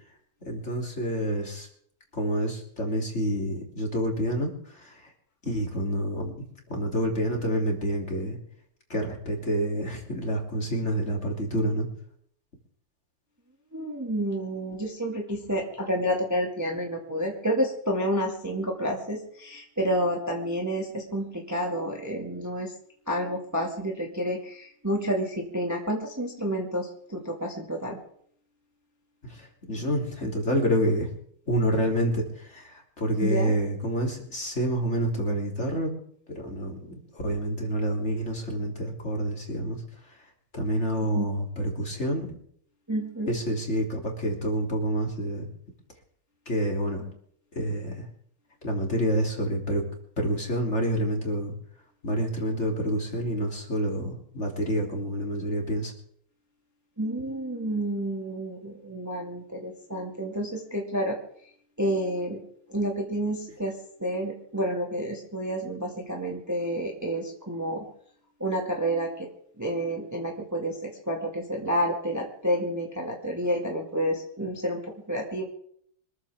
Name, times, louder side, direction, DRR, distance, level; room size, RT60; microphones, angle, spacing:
voice 1, 0.4-1.7 2.1-5.1 5.4-6.3 6.7-8.4 8.9-11.9 29.2-31.1 31.5-35.9 36.3-39.8 40.5-42.3 43.3-45.5 46.5-47.1 47.6-48.1 48.6-49.8 50.2-51.5 52.0-55.9, equal, 30° left, 0 dB, 3.6 m, -28 dB
voice 2, 13.7-22.7 23.1-28.0 33.2-33.5 41.2-41.3 42.9-43.3 57.0-61.2 61.8-62.4 62.7-67.9 68.4-69.3 69.6-74.8 75.1-75.4, equal, 10° right, 0 dB, 2.1 m, -29 dB
25.5 x 14.0 x 3.6 m, 0.65 s
omnidirectional pair, 2.4 m